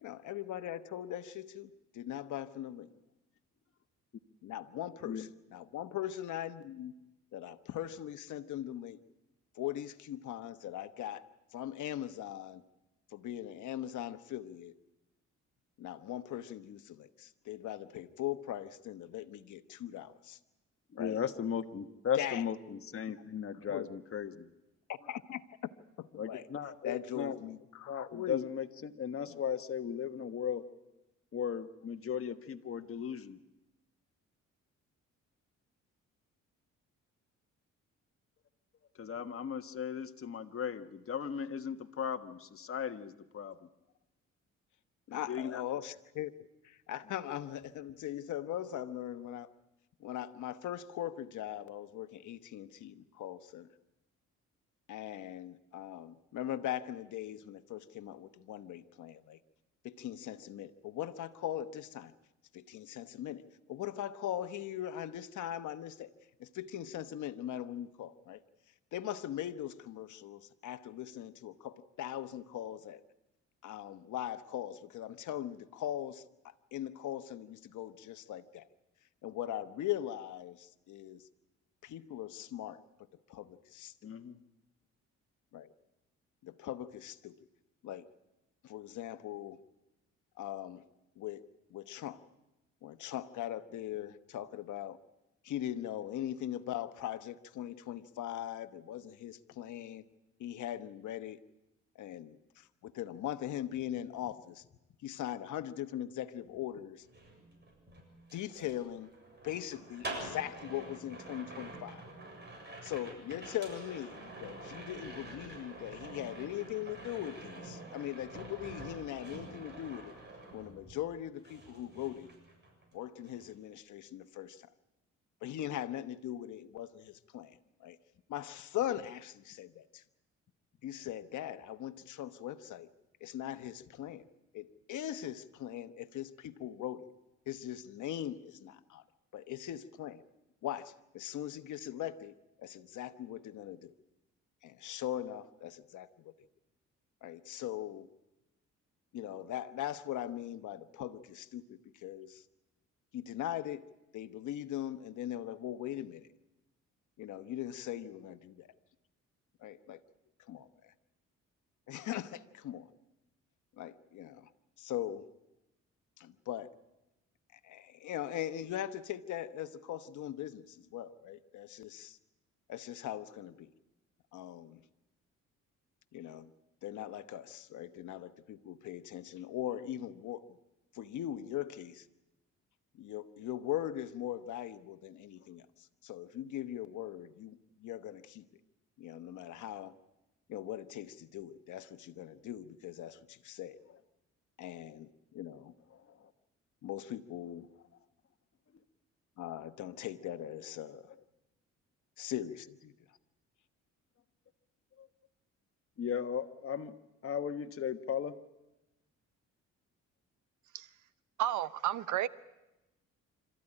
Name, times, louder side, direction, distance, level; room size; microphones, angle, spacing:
voice 1, 0.0-2.9 4.4-6.9 7.3-9.0 9.5-11.2 11.5-12.6 13.1-14.7 15.8-20.4 20.9-21.2 22.1-22.4 23.7-23.9 24.9-25.7 26.0-26.5 26.8-28.4 29.2-29.4 45.1-46.3 46.6-49.5 50.0-53.7 54.9-59.4 59.8-62.1 62.5-63.4 63.7-66.1 66.4-68.4 68.9-73.0 73.6-78.7 79.2-81.3 81.8-82.8 83.3-83.9 85.5-85.7 86.4-87.5 87.8-88.1 88.6-89.6 90.4-90.8 91.2-91.4 91.7-92.2 92.8-95.0 95.4-100.0 100.4-101.4 101.9-104.6 105.0-107.1 108.3-109.1 109.4-112.0 112.8-120.2 120.5-122.3 122.9-124.7 125.4-128.0 128.3-130.0 130.8-132.9 133.2-134.2 134.5-137.1 137.5-139.0 139.3-140.2 140.6-143.9 144.6-146.3 147.2-148.1 149.1-152.4 153.1-153.9 154.1-156.3 157.2-158.7 159.6-160.0 160.5-160.9 161.9-162.9 163.8-164.5 164.8-165.3 166.2-166.7 167.5-172.2 172.7-173.7 174.3-174.8 176.1-176.5 176.8-180.4 180.9-182.1 182.9-188.4 189.0-190.0 190.5-193.8 194.6-195.7 196.8-197.7 199.4-201.1 202.2-202.9, left 12 dB, 75° left, 1.2 m, -40 dB
voice 2, 20.9-24.5 26.2-27.4 27.9-30.7 31.3-33.4 39.0-43.7 45.1-45.6 84.0-84.4 195.9-196.3 205.0-205.1 206.0-206.9 207.2-208.3, left 8 dB, 45° left, 1.4 m, -37 dB
sound 1, 107.0-121.1 121.4-122.9 123.2-123.5, right 2 dB, 35° right, 7.4 m, -47 dB
voice 3, 211.4-212.3, right 12 dB, 80° right, 0.9 m, -32 dB
26.5 x 14.0 x 10.0 m
cardioid pair, 90°, 30 cm